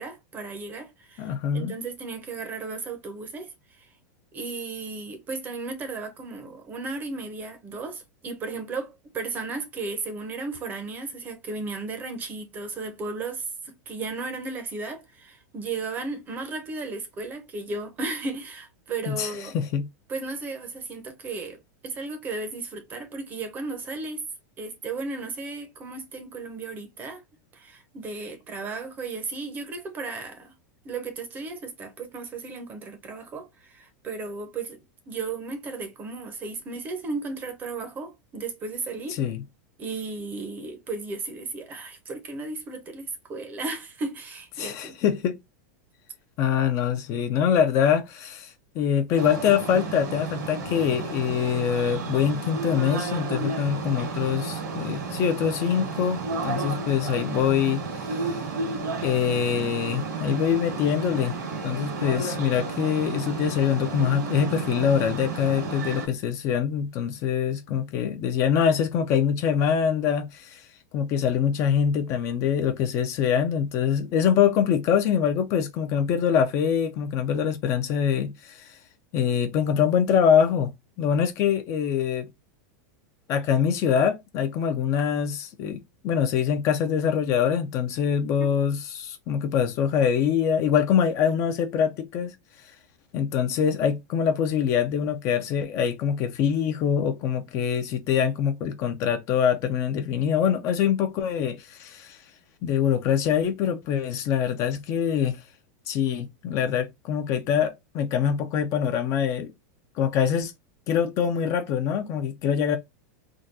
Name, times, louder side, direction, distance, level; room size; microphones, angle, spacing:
voice 1, 0.0-3.9 4.3-19.5 20.1-21.6 21.8-24.2 24.6-27.2 27.5-30.5 30.8-34.8 35.1-39.2 39.8-44.9, right 3 dB, 20° right, 0.6 m, -35 dB
voice 2, 1.2-1.7 19.1-19.9 39.1-39.4 44.6-45.4 46.4-58.4 59.0-61.3 61.6-70.7 70.9-78.8 79.1-80.7 81.0-82.3 83.3-92.3 92.6-92.7 93.1-102.2 102.6-105.4 105.9-109.5 110.0-110.5 110.9-112.8, left 8 dB, 30° left, 0.4 m, -24 dB
sound 1, 49.2-66.1, right 4 dB, 90° right, 1.7 m, -32 dB
3.6 x 2.2 x 2.5 m
supercardioid pair, 165°, 9 cm